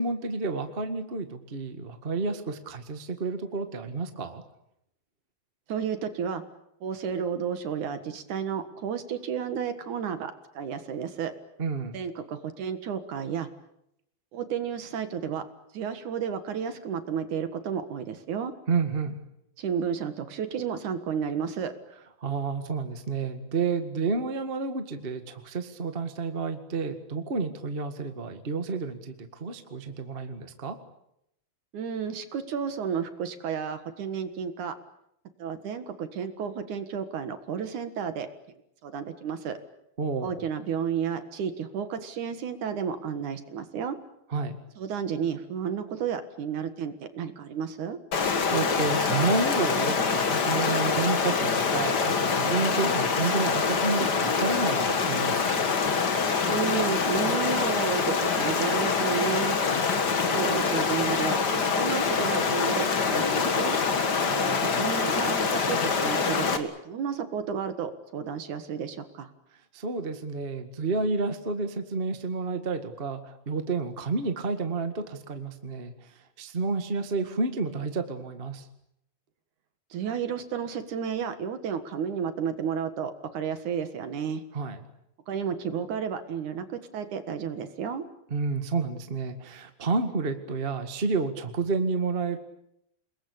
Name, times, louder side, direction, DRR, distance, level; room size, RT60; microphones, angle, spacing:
voice 1, 0.0-4.4 11.6-11.9 18.7-19.2 22.2-30.7 40.0-40.3 44.3-44.6 48.2-55.5 59.7-60.1 64.3-64.8 69.7-75.9 76.4-78.6 84.5-84.8 88.3-92.4, right 4 dB, 30° right, 7 dB, 1.1 m, -30 dB
voice 2, 5.7-6.4 6.8-11.3 11.9-13.5 14.3-15.5 15.7-18.5 19.6-21.7 31.7-34.8 35.4-38.3 38.8-39.6 40.2-44.0 44.8-48.0 56.5-59.6 60.3-63.8 64.6-69.3 79.9-84.4 85.3-88.1, right 7 dB, 60° right, 9 dB, 2.8 m, -32 dB
Stream, 48.1-66.6, left 5 dB, 40° left, 1.6 m, -25 dB
28.5 x 21.0 x 8.6 m, 0.80 s
omnidirectional pair, 4.2 m